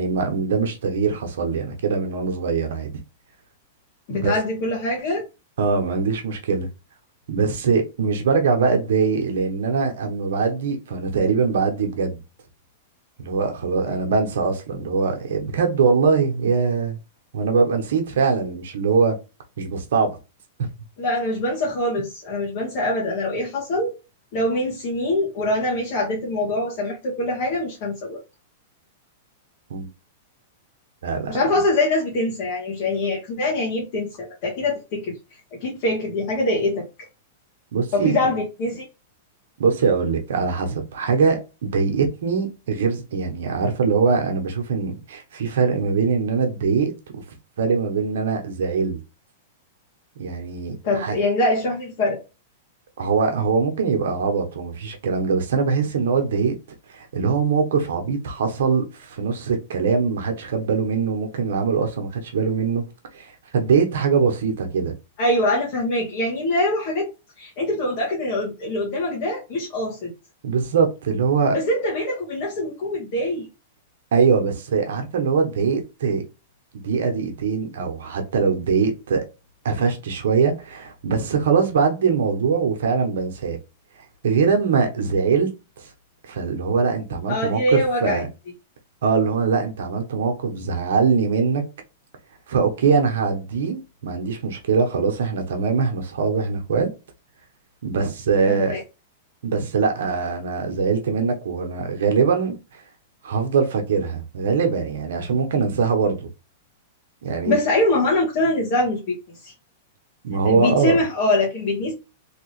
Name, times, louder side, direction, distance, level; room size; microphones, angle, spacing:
voice 1, 0.0-2.9 4.1-4.3 5.6-6.7 7.3-12.2 13.2-17.0 17.3-19.2 19.6-20.2 20.6-20.7 29.7-29.9 31.0-31.4 37.7-38.2 39.6-47.0 47.6-49.0 50.2-51.2 53.0-56.5 56.9-62.8 63.1-64.9 70.4-71.6 74.1-76.2 76.7-79.2 79.6-83.6 84.2-85.5 85.8-85.9 86.3-88.3 89.0-91.6 92.5-96.9 97.8-98.7 99.4-102.6 103.2-106.2 107.2-107.6 110.2-111.0, right 5 dB, 75° right, 0.9 m, -22 dB
voice 2, 4.1-5.3 21.0-24.0 24.3-28.2 31.3-35.2 35.6-36.9 37.9-38.8 50.8-52.2 65.2-67.1 67.4-70.1 71.5-73.5 87.3-88.2 98.5-98.8 107.4-109.2 109.4-109.5 110.4-111.9, left 1 dB, 50° left, 1.4 m, -23 dB
3.3 x 2.8 x 3.0 m
hypercardioid pair, 125°, 0 cm